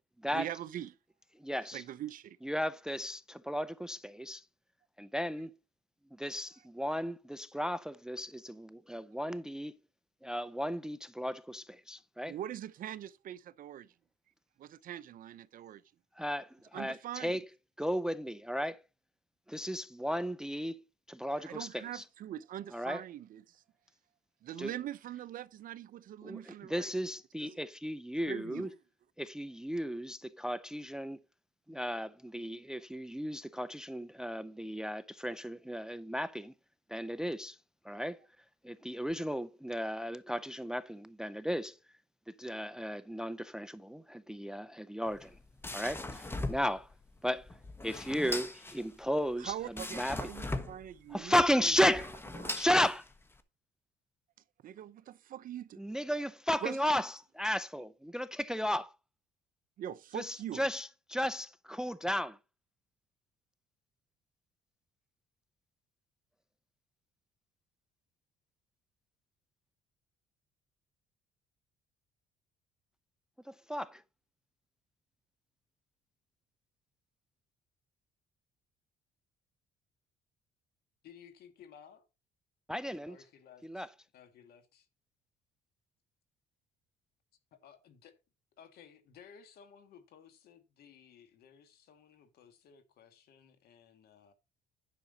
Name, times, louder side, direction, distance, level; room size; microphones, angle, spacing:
voice 1, 0.3-0.9 1.7-2.4 12.3-13.9 14.6-15.8 16.7-17.4 21.4-23.6 24.4-27.0 27.4-27.6 28.3-28.7 49.4-51.3 51.6-51.7 52.3-52.6 54.6-55.8 56.6-56.8 59.8-60.6, right 11 dB, 55° right, 0.7 m, -42 dB
voice 2, 1.4-1.8 2.4-4.4 5.0-5.5 6.2-9.7 10.2-12.3 16.2-17.4 17.8-18.8 19.5-22.0 22.7-23.0 24.6-24.7 26.2-28.7 29.2-31.2 31.7-36.5 36.9-37.6 37.8-38.2 38.6-41.8 42.3-45.4 45.7-46.9 47.2-47.5 47.8-50.2 51.1-52.1 52.5-53.0 55.8-58.9 60.1-62.4 73.5-74.0 82.7-83.2 83.6-83.9, equal, 5° right, 0.5 m, -34 dB
sound 1, 45.1-53.4, left 2 dB, 15° left, 1.2 m, -40 dB
voice 3, 81.0-82.1 83.1-83.9 84.1-84.9 87.5-88.2 88.6-94.3, left 7 dB, 65° left, 1.9 m, -57 dB
10.0 x 6.0 x 3.9 m
cardioid pair, 110°, 17 cm